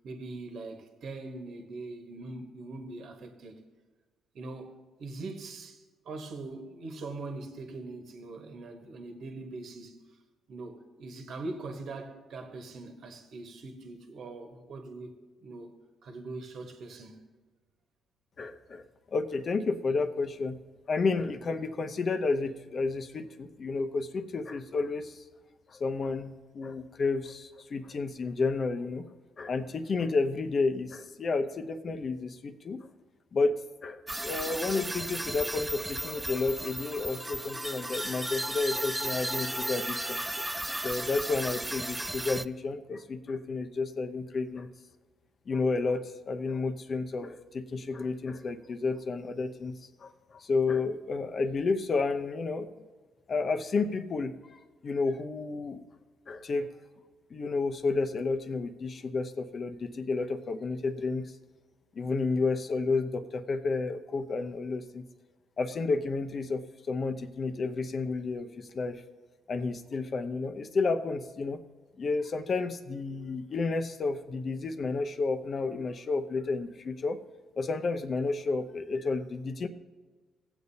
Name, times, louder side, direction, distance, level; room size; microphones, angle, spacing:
voice 1, 0.0-3.6 4.3-10.0 10.5-15.1 15.4-15.7 16.0-17.2, right 3 dB, 65° right, 1.3 m, -42 dB
voice 2, 18.4-18.8 19.1-20.6 20.9-25.2 25.7-29.1 29.4-32.9 33.3-40.2 40.7-44.7 45.5-49.7 50.0-52.7 53.3-55.8 56.3-56.7 57.3-61.3 61.9-65.0 65.6-69.0 69.5-71.6 72.0-77.2 77.6-79.7, left 3 dB, 45° left, 0.8 m, -31 dB
sound 1, 34.1-42.4, right 1 dB, 5° right, 0.3 m, -35 dB
16.5 x 8.0 x 2.8 m
cardioid pair, 90°, 0 cm